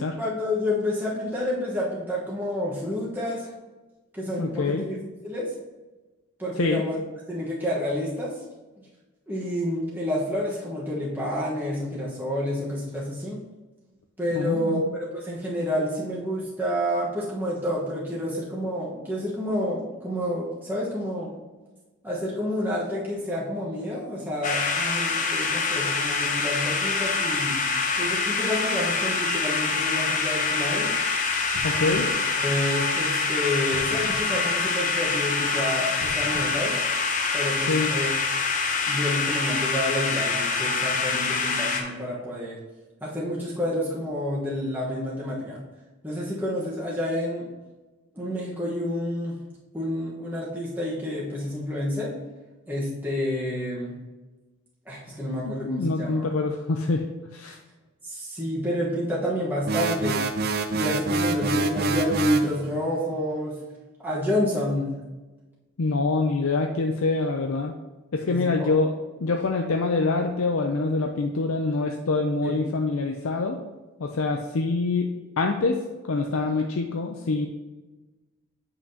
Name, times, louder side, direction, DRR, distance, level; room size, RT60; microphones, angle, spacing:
voice 1, 0.2-3.5 4.1-5.0 5.2-5.5 6.4-7.0 7.3-8.3 8.8-8.9 9.3-13.4 14.2-14.8 15.1-21.3 22.0-27.6 28.0-30.9 31.7-32.0 32.4-36.8 37.3-38.1 38.9-42.6 43.0-45.6 46.0-47.5 48.2-49.4 49.7-52.1 52.7-53.9 54.9-56.3 58.0-60.3 60.7-63.6 64.0-64.9 68.3-68.7 72.4-72.6, left 1 dB, 10° right, -6 dB, 1.1 m, -29 dB
voice 2, 4.4-4.8 6.6-6.8 14.3-14.8 31.6-32.1 37.7-37.9 55.4-57.0 57.3-57.6 65.8-67.7 68.1-68.9 69.2-73.6 74.0-75.8 76.1-77.5, left 3 dB, 65° left, 3 dB, 0.5 m, -25 dB
sound 1, 24.4-41.8, left 4 dB, 35° left, 0.8 m, -25 dB
sound 2, 31.5-33.2 33.7-35.3 35.9-37.6 38.1-38.2, right 1 dB, 75° right, 1.2 m, -44 dB
sound 3, 59.7-62.5, right 3 dB, 45° right, 0.5 m, -26 dB
8.3 x 5.8 x 2.8 m, 1.2 s
head